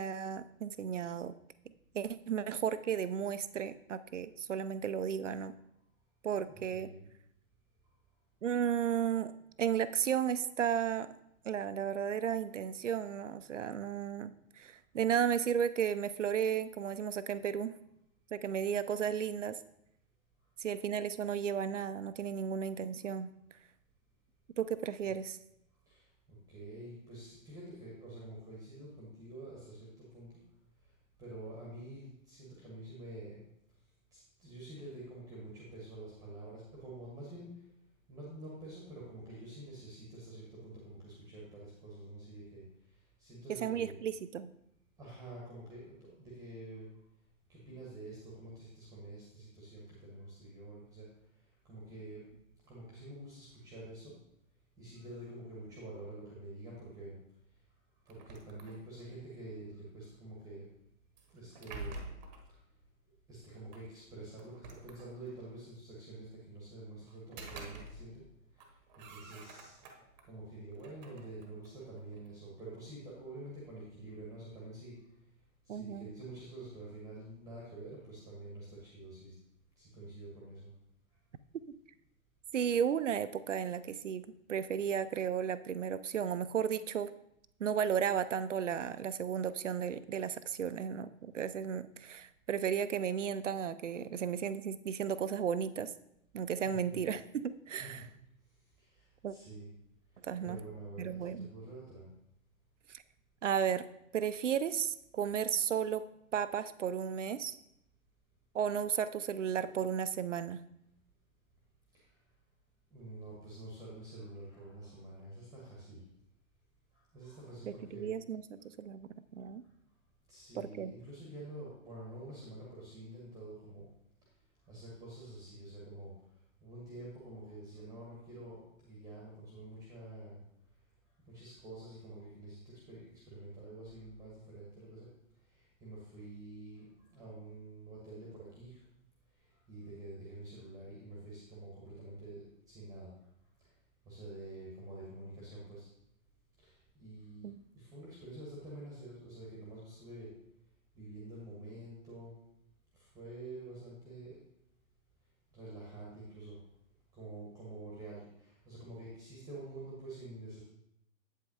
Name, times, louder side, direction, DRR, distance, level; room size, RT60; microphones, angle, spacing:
voice 1, 0.0-1.4 1.9-5.5 6.2-6.9 8.4-9.3 9.6-11.1 11.4-17.7 18.3-19.6 20.6-23.3 24.6-25.4 43.6-44.5 75.7-76.1 82.5-87.1 87.6-95.9 96.3-98.0 99.2-99.3 100.2-100.6 101.0-101.5 103.4-103.9 104.1-106.0 106.3-107.6 108.5-110.6 117.6-119.6 120.6-120.9 147.4-147.6, right 8 dB, 65° right, 14 dB, 0.5 m, -34 dB
voice 2, 6.5-7.1 25.0-25.1 25.9-30.4 31.2-33.4 34.1-37.5 38.1-42.6 43.2-44.0 45.0-46.9 47.5-51.1 51.6-52.2 52.6-54.1 54.8-57.2 58.1-60.6 61.3-62.0 63.3-68.2 68.6-68.7 69.1-69.8 70.2-74.9 75.7-79.3 79.8-80.7 96.6-97.1 97.7-98.0 98.8-99.0 99.3-99.7 100.4-102.1 112.9-116.0 117.1-118.1 120.3-123.9 124.7-126.1 126.6-130.4 131.3-135.1 135.5-136.9 137.1-138.8 139.7-143.1 144.0-145.9 146.6-150.3 150.9-152.3 152.9-154.4 155.5-156.6 157.1-160.6, right 2 dB, 10° right, -5 dB, 1.3 m, -48 dB
sound 1, 58.1-59.2 61.2-62.5 63.7-63.8 64.4-65.5 67.1-68.3 68.6-70.2 70.7-72.3, right 2 dB, 30° right, 1.0 m, -48 dB
8.3 x 8.2 x 2.8 m, 0.78 s
figure-of-eight pair, 125°, 41 cm